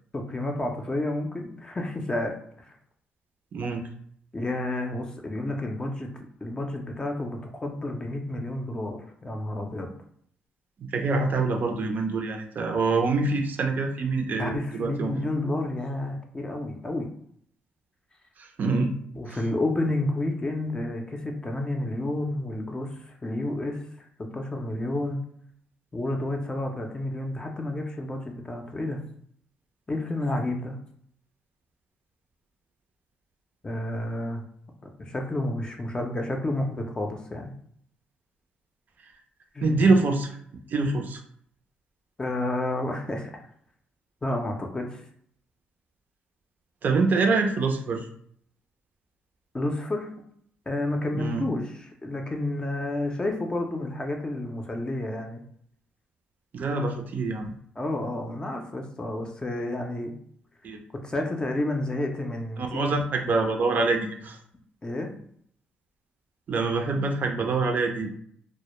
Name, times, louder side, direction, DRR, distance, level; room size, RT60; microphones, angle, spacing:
voice 1, 0.1-2.3 4.3-6.1 6.4-9.9 14.4-17.1 19.2-22.9 23.2-23.8 24.2-25.2 25.9-29.0 29.9-30.8 33.6-34.4 35.0-37.5 39.5-39.9 42.2-43.3 44.2-44.9 49.5-50.1 50.7-55.4 57.8-60.1 61.0-63.0 64.8-65.1, left 1 dB, 25° left, 3 dB, 0.5 m, -30 dB
voice 2, 3.5-3.9 10.8-15.1 18.4-19.0 19.3-19.4 39.6-40.4 40.7-41.2 46.8-48.1 51.1-51.4 56.5-57.5 60.6-60.8 62.6-64.4 66.5-68.2, right 3 dB, 55° right, 4 dB, 0.4 m, -25 dB
2.1 x 2.0 x 3.0 m, 0.65 s
cardioid pair, 85°, 4 cm